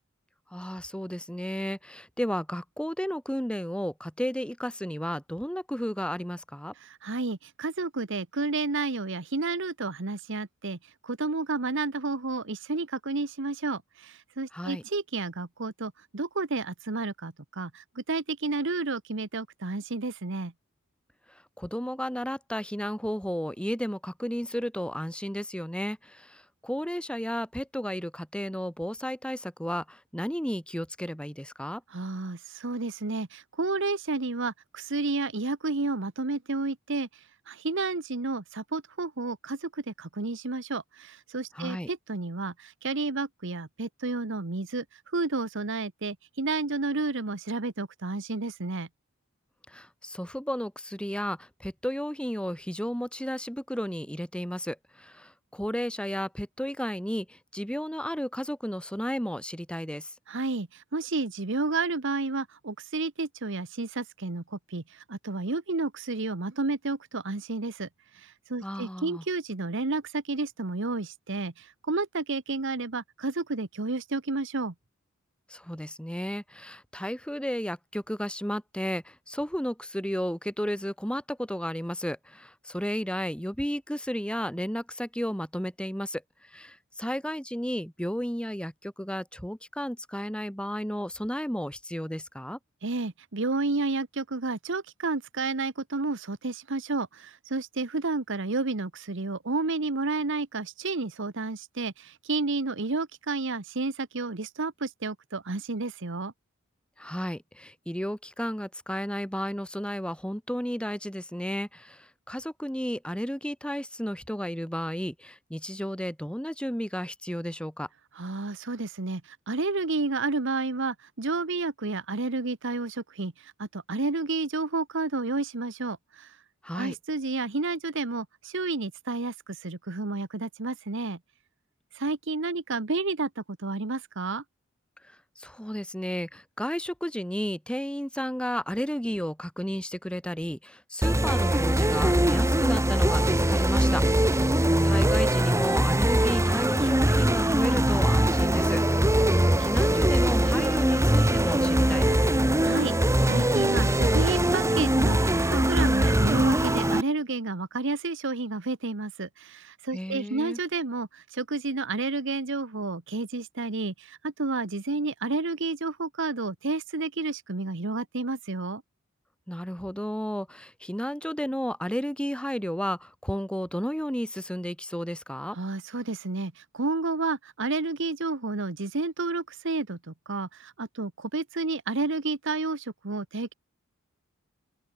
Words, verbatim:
ああ、そうですね。では、学校での訓練を家庭で活かすにはどんな工夫がありますか？はい、家族で訓練内容や避難ルートを話し合って、子どもが学んだ方法を一緒に確認しましょう。そしてはい。地域や学校とどこで集まるかとか、具体的なルールを決めておくと安心ですね。子供が習った避難方法を家でも確認すると安心ですよね。高齢者やペットがいる家庭の防災対策は何に気をつければいいですか？ああ、そうですね。高齢者には薬や医薬品をまとめておいて、避難時のサポート方法を家族で確認しましょう。そしてはい。ペットにはキャリーバッグやペット用の水、フードを備えて、避難所のルールも調べておくと安心ですね。祖父母の薬やペット用品を非常持ち出し袋に入れています。高齢者やペット以外に持病のある家族の備えも知りたいです。はい。もし持病がある場合は、お薬手帳や診察券のコピー、あとは予備の薬をまとめておくと安心です。そして緊ああ、急時の連絡先リストも用意して、困った経験があれば家族で共有しておきましょう。そうですね。台風で薬局が閉まって祖父の薬を受け取れず困ったことがあります。それ以来予備薬や連絡先をまとめています。災害時に病院や薬局が長期間使えない場合の備えも必要ですか？ええ、病院や薬局が長期間使えないことも想定しましょう。そして普段から予備の薬を多めにもらえないか周囲に相談して、近隣の医療機関や支援先をリストアップしておくと安心ですよ。はい。医療機関が使えない場合の備えは本当に大事ですね。家族にアレルギー体質の人がいる場合、日常でどんな準備が必要でしょうか？ああ、そうですね。アレルギーがある場合は、常備薬やアレルギー対応食品、あとアレルギー情報カードを用意しましょう。外はい。出時や避難所でも周囲に伝えやすくする工夫も役立ちますね。最近何か便利だったことはありますか？そうですね。外食時に店員さんがアレルギーを確認してくれたり、スーパーの表示が見やすくなったのが助かりました。災害時にもアレルギー対応食品が増えると安心です。避難所での配慮についても知りたいです。はい。最近は食品パッケージのピクトグラムや色付けでアレルゲンがわかりやすい商品が増えています。そへして避難え。所でも食事のアレルゲン情報を掲示したり、あとは事前にアレルギー情報カードを提出できる仕組みが広がっていますよ。なるほど。避難所でのアレルギー配慮は今後どのように進んでいきそうですか？ああ、そうですね。今後はアレルギー情報の事前登録制度とか、あと個別にアレルギー対応食を提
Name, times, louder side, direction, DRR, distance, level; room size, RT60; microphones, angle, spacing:
voice 1, 0.5-6.7 14.5-14.8 21.3-31.8 41.5-41.9 49.7-60.1 68.6-69.2 75.5-92.6 107.0-117.9 126.6-127.0 135.4-148.8 149.6-152.2 159.9-160.6 169.5-175.6, equal, 5° left, 7.3 m, -33 dB
voice 2, 6.8-20.5 31.9-48.9 60.3-67.9 68.1-74.7 92.8-106.3 118.1-126.4 126.7-131.2 131.9-134.4 152.6-168.8 175.5-183.5, right 3 dB, 65° right, 1.3 m, -31 dB
sound 1, 141.0-157.0, right 1 dB, 15° right, 1.8 m, -22 dB
open air
head